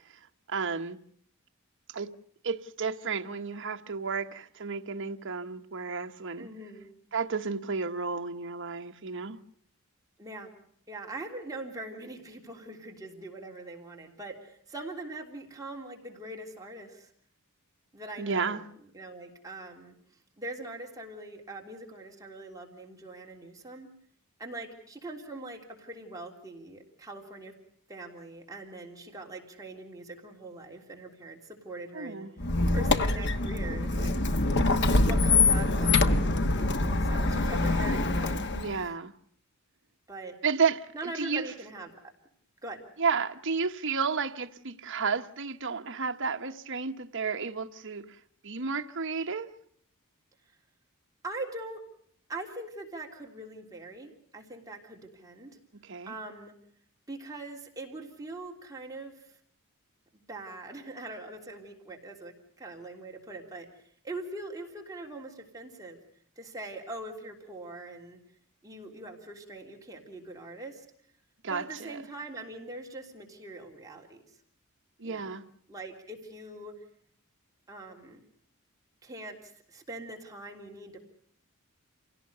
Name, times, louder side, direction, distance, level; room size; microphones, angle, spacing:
voice 1, 0.5-1.0 1.9-2.1 2.4-6.5 7.1-9.4 18.2-18.6 31.9-32.3 38.5-39.1 40.4-41.5 43.0-48.0 48.4-49.5 55.8-56.1 71.4-71.9 75.0-75.4, right 5 dB, 55° right, 1.1 m, -32 dB
voice 2, 6.4-6.9 10.2-10.5 10.9-17.1 17.9-18.6 18.9-20.0 20.4-23.9 24.4-27.5 27.9-32.3 32.7-34.1 35.0-38.4 38.8-38.9 40.1-40.4 40.9-42.1 42.6-42.8 51.2-51.8 52.3-55.6 56.1-56.5 57.1-59.4 60.3-63.7 64.0-66.0 66.4-68.2 68.6-70.8 71.5-74.2 75.0-75.4 75.7-76.7 77.7-78.2 79.0-81.0, right 2 dB, 15° right, 3.3 m, -42 dB
Squeak, 32.4-38.8, left 3 dB, 50° left, 1.2 m, -25 dB
28.0 x 17.5 x 6.7 m
head